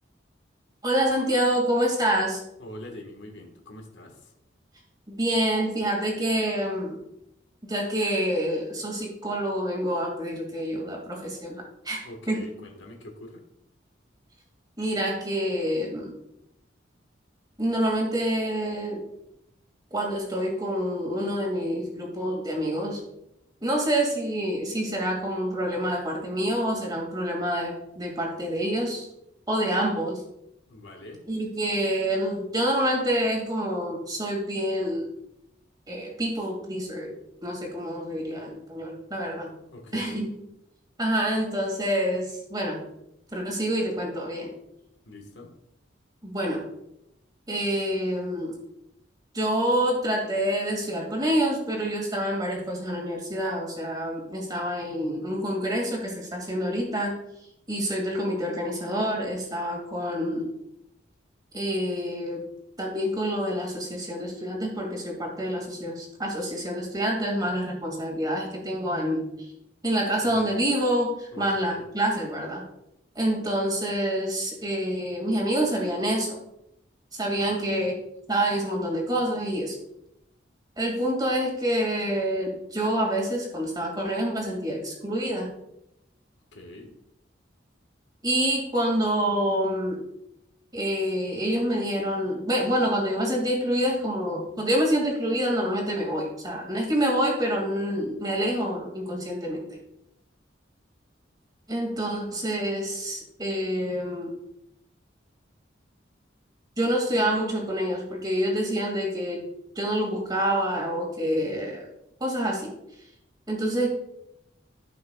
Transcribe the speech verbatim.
Hola Santiago, ¿cómo estás? Hola Jamie, muy bien. ¿Tú cómo estás? Bien, fíjate que mm, ya que soy psicólogo vengo a pedirte ayuda profesional. Ok, cuéntame qué ocurre. Mira que mm, normalmente cuando estoy con uno de mis grupos de amigos, no sé si, si será como un problema de parte mío o será un problema de, de parte de ellos o de ambos. Vale. Y que yo normalmente es como soy bien eh, people pleaser, no sé cómo se diría en español, la verdad. Ok. Ajá, entonces, bueno, pero que sigo y te cuento bien. ¿Listo? Bueno, eh, yo traté de estudiar con ellos, pero yo estaba en varias cosas en la universidad, o sea, estaba en un congreso que se está haciendo ahorita y soy del comité organizador, estaba con eh, también con lo de la asociación de estudiantes, porque soy parte de la asocia- asociación de estudiantes, más las responsabilidades que tengo en, en la casa donde vivo, Ok. más las clases, ¿verdad? Entonces, eh, mis amigos sabían eso, sabían que estaba en ese montón de cosas y eso. El punto es que yo a veces cuando estaba con ellos me sentía excluida. Ok. Y cuando eh, ellos me dieron, bue- bueno, cuando yo me sentí excluida es como, cuando yo me siento excluida normalmente me voy, o sea, no es que me voy, pero mm, me alejo inconscientemente. Entonces, eh, yo no estudiaba mucho con ellos porque ellos decían de que yo no los buscaba o que cosas así. Entonces,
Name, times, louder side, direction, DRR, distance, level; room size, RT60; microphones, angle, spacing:
voice 1, 0.8-2.4 5.1-7.0 7.7-12.4 14.8-16.1 17.6-19.0 19.9-23.0 23.6-29.1 29.5-30.2 31.3-35.1 35.9-37.1 37.4-39.6 39.9-40.3 41.0-42.8 43.3-44.5 46.2-46.7 47.5-48.6 49.3-57.2 57.7-60.5 61.5-62.5 62.8-69.5 69.8-72.6 73.2-76.4 77.1-77.9 78.3-79.8 80.8-85.5 88.2-90.0 90.7-99.6 101.7-104.3 106.8-109.5 109.8-111.9 112.2-112.7 113.5-113.9, equal, 20° right, -1 dB, 2.2 m, -27 dB
voice 2, 2.6-4.3 12.0-13.4 30.7-31.2 39.7-40.2 45.0-45.5 70.2-70.5 71.3-71.8 77.4-77.9 86.5-86.9, left 1 dB, 75° left, 3 dB, 1.5 m, -44 dB
15.5 x 5.7 x 2.3 m, 0.81 s
head